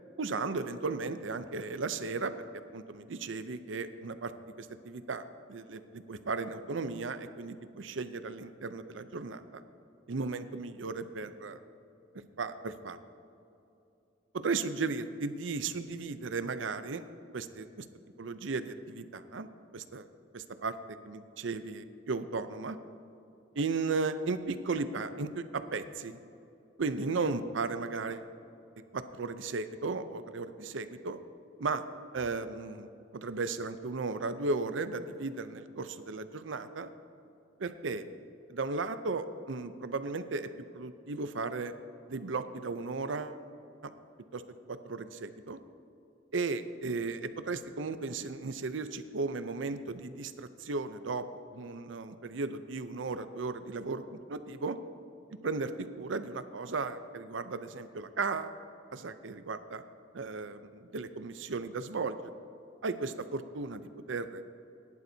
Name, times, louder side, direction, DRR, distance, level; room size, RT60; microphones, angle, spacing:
voice 1, 0.2-2.3 2.7-4.3 4.6-5.2 5.5-9.6 10.1-11.6 12.4-13.0 14.3-17.0 17.3-17.9 18.2-19.5 19.7-20.1 20.3-20.7 21.0-22.8 23.5-26.2 26.8-28.3 28.9-31.2 31.6-31.8 32.1-32.9 33.1-36.9 37.6-38.0 38.5-40.5 40.7-41.7 42.1-43.4 43.8-43.9 44.3-44.4 44.7-45.6 46.3-51.2 51.5-54.8 55.4-58.6 58.9-59.8 60.1-62.2 62.8-64.6, right 4 dB, 75° right, 11 dB, 0.6 m, -35 dB
18.5 x 11.0 x 2.8 m, 2.7 s
head